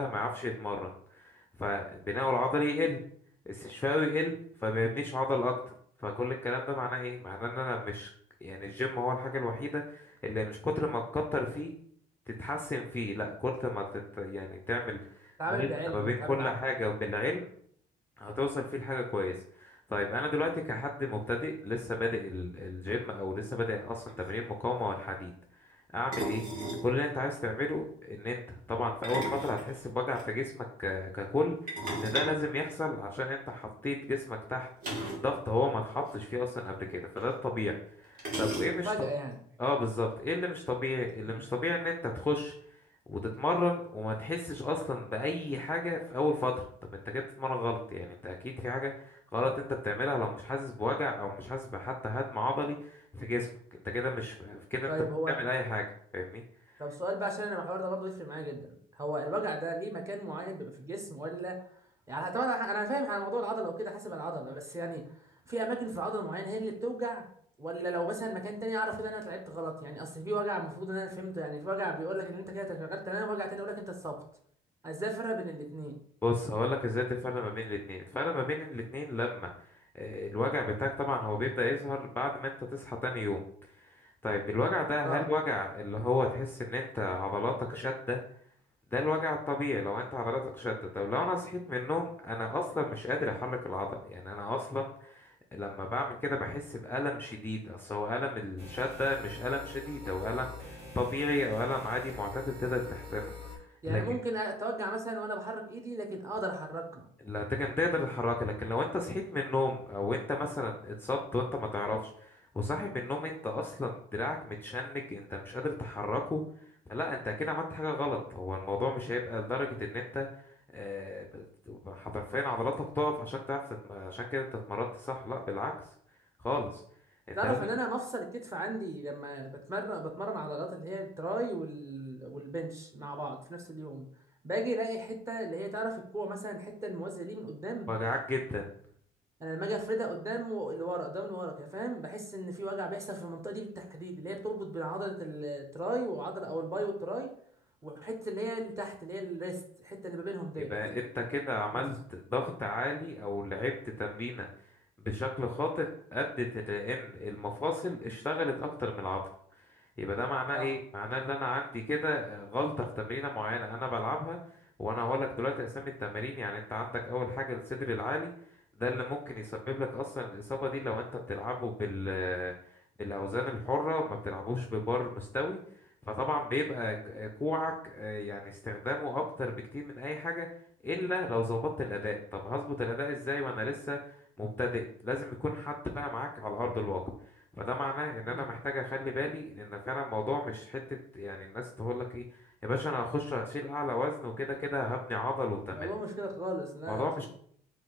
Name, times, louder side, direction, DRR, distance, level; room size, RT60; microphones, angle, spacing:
voice 1, 0.0-1.3 1.6-3.0 3.5-5.7 6.0-8.1 8.4-11.7 12.3-17.5 18.2-25.3 25.6-26.4 26.8-39.1 39.6-42.8 43.1-54.9 55.3-55.9 56.1-56.4 56.7-56.8 76.2-83.4 83.8-88.2 88.9-104.0 107.3-116.4 116.9-125.9 126.4-126.8 127.3-127.7 137.9-138.6 150.7-154.5 155.0-159.2 159.6-159.7 160.0-164.4 164.8-168.3 168.8-175.6 176.1-180.5 180.8-187.0 187.5-195.9 196.9-197.3, left 2 dB, 10° left, 2 dB, 0.4 m, -33 dB
voice 2, 15.4-16.5 38.8-39.4 41.3-41.4 54.9-55.4 56.8-61.6 62.1-65.0 65.5-67.3 67.6-74.2 74.8-76.0 85.0-85.2 103.8-107.1 127.3-134.1 134.4-137.9 139.4-147.3 147.8-150.7 151.7-151.8 160.5-160.7 188.3-188.5 195.7-197.3, right 1 dB, 15° right, 3 dB, 0.8 m, -35 dB
sound 1, 23.8-23.9 24.1-24.3 26.1-26.9 28.8-30.3 31.7-33.3 34.8-35.3 35.6-35.7 36.0-36.2 37.2-37.3 38.2-39.0, right 1 dB, 55° right, 1.4 m, -36 dB
sound 2, 98.6-103.6, left 2 dB, 75° right, 1.5 m, -45 dB
3.9 x 2.6 x 3.9 m, 0.63 s
cardioid pair, 110°, 17 cm